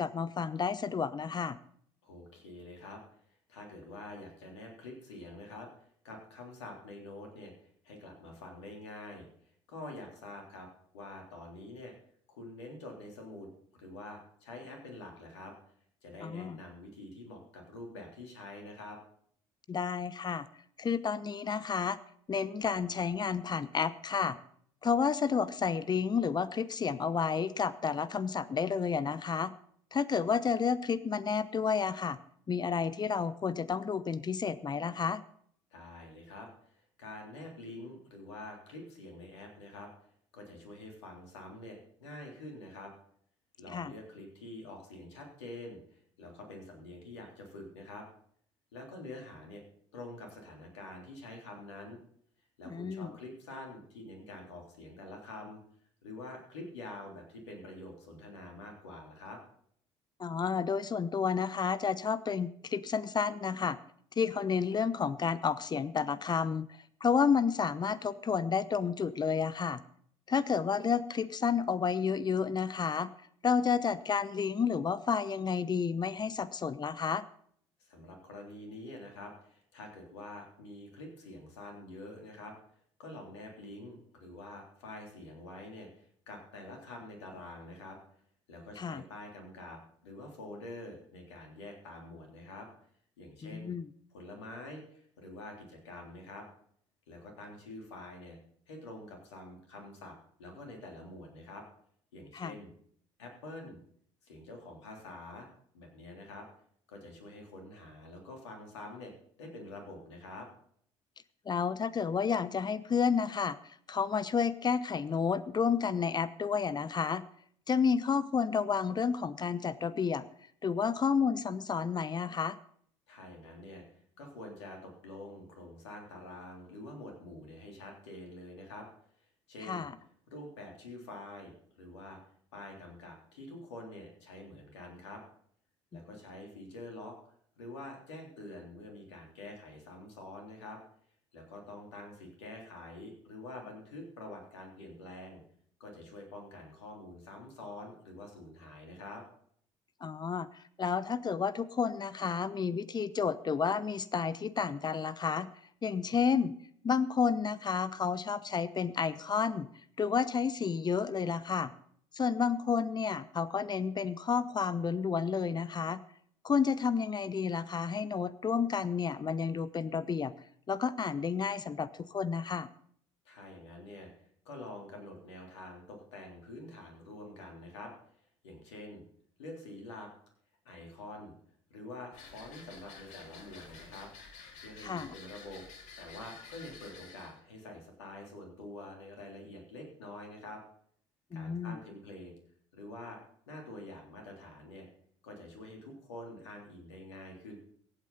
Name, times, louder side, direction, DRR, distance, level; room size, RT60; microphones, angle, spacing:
voice 1, 0.0-1.6 16.2-16.6 19.7-20.5 20.8-22.0 22.3-24.4 24.8-29.5 29.9-32.2 32.5-35.2 43.7-43.9 52.7-53.1 60.2-63.8 64.2-66.7 67.0-69.8 70.3-73.1 73.4-77.2 88.8-89.0 93.4-93.9 102.3-102.5 111.5-117.2 117.7-120.3 120.6-122.6 129.7-129.9 135.9-136.0 150.0-150.5 150.8-155.5 155.8-156.5 156.8-159.7 160.0-161.7 162.1-166.0 166.4-170.3 170.7-172.7 184.8-185.1 191.3-191.8, left 6 dB, 30° left, 16 dB, 0.9 m, -31 dB
voice 2, 2.0-3.0 3.5-9.3 9.7-10.7 10.9-11.9 12.3-15.5 16.0-19.0 35.7-39.9 40.3-42.9 43.6-48.1 48.7-49.6 49.9-52.0 52.6-55.6 56.0-59.4 77.8-82.5 83.0-88.0 88.5-92.7 93.2-93.7 94.1-96.5 97.1-98.4 98.7-101.6 102.1-102.7 103.2-103.8 104.2-105.5 105.7-106.5 106.9-109.1 109.4-110.5 123.1-128.9 129.5-129.9 130.3-132.2 132.5-135.2 135.9-137.2 137.6-140.8 141.3-145.4 145.8-149.2 173.3-177.9 178.4-179.0 179.4-180.1 180.7-181.3 181.7-184.1 184.6-185.6 186.0-190.6 191.3-192.3 192.7-193.2 193.5-194.9 195.2-197.6, left 2 dB, 75° left, 2 dB, 3.4 m, -47 dB
sound 1, 182.1-187.4, left 5 dB, 60° left, 2.5 m, -51 dB
23.0 x 8.4 x 4.1 m, 0.62 s
figure-of-eight pair, 55°, 15 cm